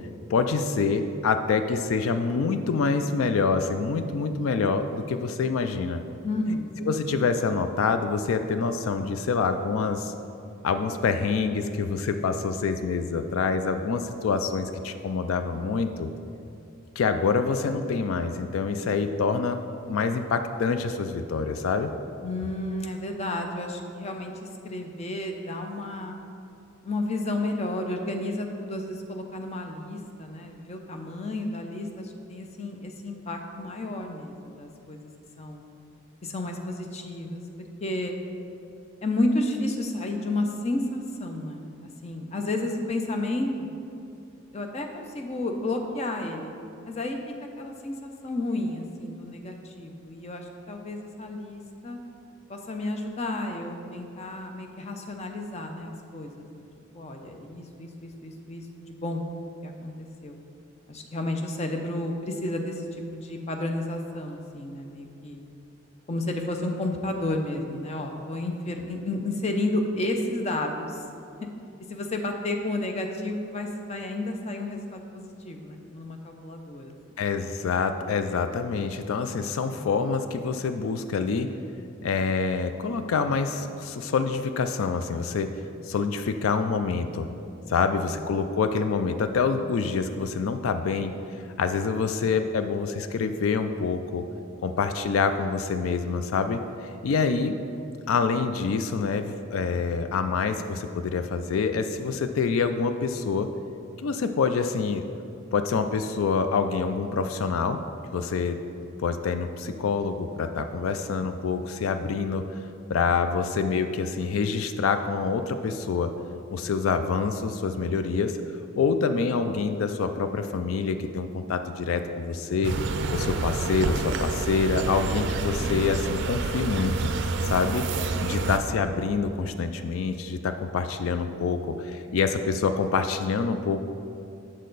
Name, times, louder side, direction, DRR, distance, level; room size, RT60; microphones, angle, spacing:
voice 1, 0.3-6.0 6.9-10.1 10.6-16.1 17.0-19.6 19.9-21.9 77.2-81.5 82.0-85.5 85.9-87.3 87.7-91.2 91.6-94.2 94.6-97.6 98.1-103.5 104.0-105.0 105.5-107.8 108.1-108.6 109.0-112.5 112.9-116.1 116.5-118.4 118.8-122.8 123.1-127.1 127.4-127.8 128.2-133.8, left 5 dB, 85° left, 9 dB, 0.4 m, -26 dB
voice 2, 6.2-6.9 22.2-26.2 26.8-35.1 35.4-35.6 36.2-38.1 39.0-41.7 42.0-43.7 44.5-46.5 46.8-47.2 47.6-52.0 52.5-56.6 56.9-59.2 59.6-60.4 60.9-65.4 66.1-71.0 71.4-71.5 71.9-76.9 87.8-88.4 128.4-128.7, left 2 dB, 30° left, 3 dB, 0.6 m, -32 dB
Bird and bees, 122.6-128.6, right 3 dB, 60° right, 0.4 m, -28 dB
7.5 x 6.5 x 3.9 m, 2.6 s
head